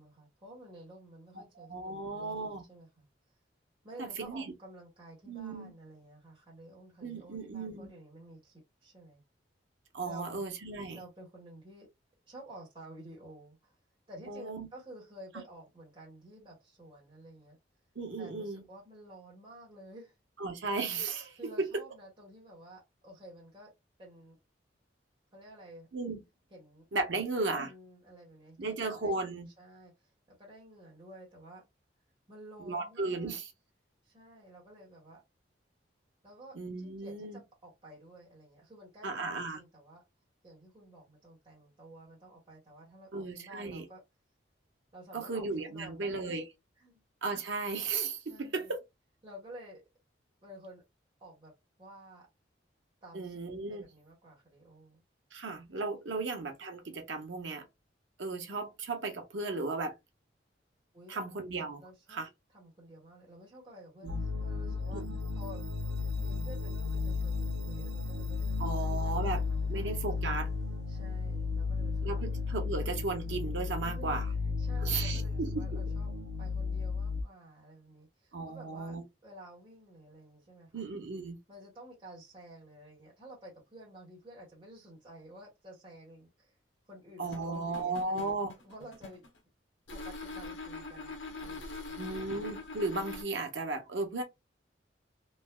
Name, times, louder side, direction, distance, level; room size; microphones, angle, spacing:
voice 1, 0.0-3.0 3.8-9.2 10.0-10.4 10.9-11.9 12.2-13.8 14.1-17.6 18.2-20.1 21.4-23.7 24.0-24.4 25.3-25.9 26.5-26.9 27.1-30.1 30.4-31.6 32.3-33.4 34.0-35.2 36.2-36.6 36.8-40.0 40.4-44.0 44.9-46.4 46.8-47.0 48.3-48.7 49.2-49.8 50.4-50.8 51.2-51.5 51.8-52.3 53.0-53.4 53.7-55.0 56.1-56.2 60.9-61.2 61.8-62.2 62.5-65.0 65.3-65.6 66.2-70.4 70.9-72.2 73.0-73.1 73.8-76.1 76.4-79.0 79.2-80.8 81.5-86.6 86.9-88.4 88.6-89.2 89.9-92.4, right 1 dB, 30° right, 1.2 m, -52 dB
voice 2, 1.3-2.6 4.0-4.4 5.3-5.7 7.0-7.9 9.9-11.0 14.3-14.7 18.0-18.6 20.4-21.7 25.9-26.2 26.9-27.7 28.6-29.5 32.7-33.5 36.5-37.4 39.0-39.6 43.1-43.9 45.1-46.4 47.2-48.8 53.1-53.8 55.3-57.7 58.2-59.9 61.1-61.8 62.1-62.3 64.0-64.2 64.9-65.0 68.6-69.4 69.7-70.5 72.0-74.2 74.8-75.8 78.3-79.0 80.7-81.4 87.2-88.5 92.0-94.2, right 3 dB, 85° right, 0.8 m, -35 dB
sound 1, 64.1-77.2, left 4 dB, 60° right, 0.4 m, -34 dB
sound 2, 87.2-89.4 89.9-93.2, left 3 dB, 90° left, 0.7 m, -43 dB
3.2 x 2.1 x 2.2 m
head